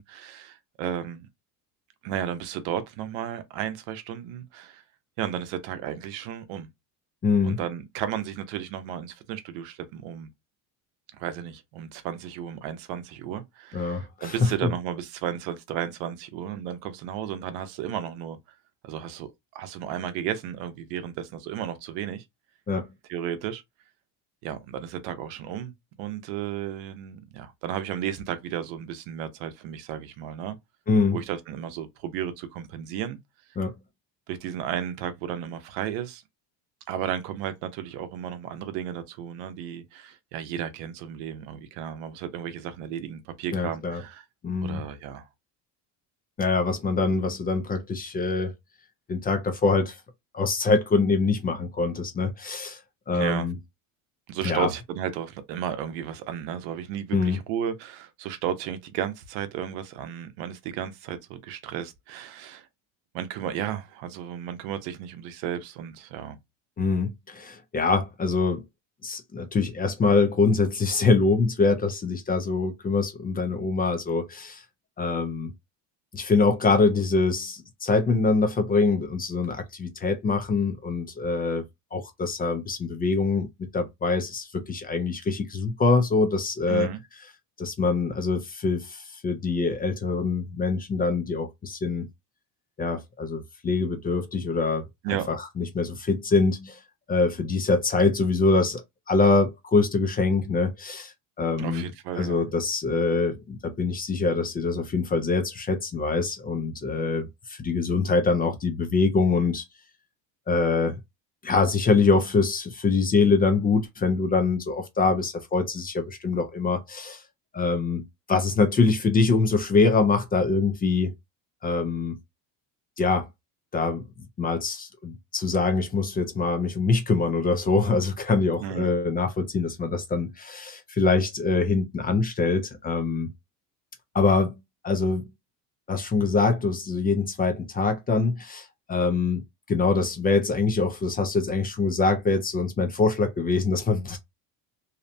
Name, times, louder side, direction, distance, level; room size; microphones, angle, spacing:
voice 1, 0.1-1.3 2.0-4.8 5.2-6.7 7.4-10.3 11.1-18.4 18.8-19.3 19.5-22.2 23.1-23.6 24.4-25.7 26.0-30.6 31.1-33.2 34.3-36.2 36.9-44.2 44.6-45.2 53.1-53.5 54.3-62.7 63.1-66.4 86.7-87.0 95.0-95.3 101.6-102.5 128.6-128.9, right 10 dB, 85° right, 0.7 m, -33 dB
voice 2, 7.2-7.6 13.7-14.7 22.7-22.9 30.9-31.2 33.6-33.7 43.5-44.0 44.4-44.8 46.4-48.5 49.1-50.0 50.3-52.8 53.1-53.5 54.4-54.7 57.1-57.4 66.8-68.6 69.0-74.6 75.0-75.5 76.1-81.6 81.9-86.9 87.6-92.1 92.8-96.8 97.1-98.8 99.1-101.1 101.4-101.9 102.2-109.6 110.5-111.0 111.4-117.2 117.5-121.1 121.6-122.2 123.0-123.3 123.7-124.0 124.4-133.3 134.1-135.3 135.9-139.4 139.7-144.2, left 4 dB, 25° left, 0.3 m, -24 dB
2.8 x 2.1 x 2.6 m
cardioid pair, 125°, 43 cm